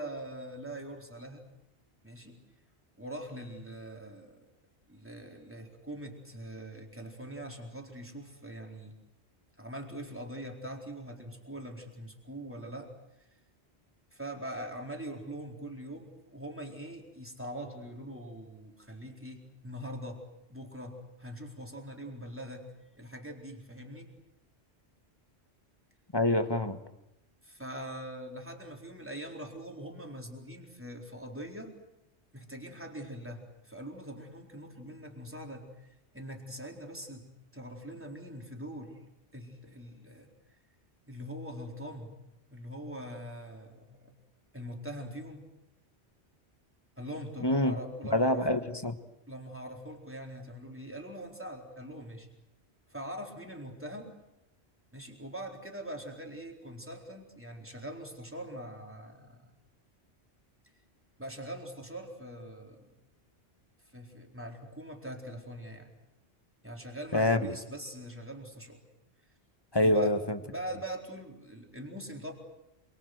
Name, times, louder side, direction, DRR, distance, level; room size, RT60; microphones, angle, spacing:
voice 1, 0.0-1.4 2.0-2.4 2.9-4.4 4.9-8.9 9.6-12.9 13.2-13.3 14.1-20.2 20.5-24.1 27.4-31.8 32.3-35.9 36.1-39.0 39.3-40.3 41.1-42.2 42.5-44.1 44.5-45.5 47.0-48.4 49.3-52.3 52.9-54.1 54.9-59.5 61.2-62.9 63.9-65.9 66.6-68.8 69.8-70.1 70.4-72.3, right 1 dB, 10° right, 2 dB, 4.2 m, -42 dB
voice 2, 26.1-26.8 47.4-47.8 48.1-48.9 67.1-67.5 69.7-70.4, left 1 dB, 20° left, 10 dB, 1.4 m, -26 dB
27.5 x 24.0 x 8.0 m, 0.86 s
omnidirectional pair, 1.1 m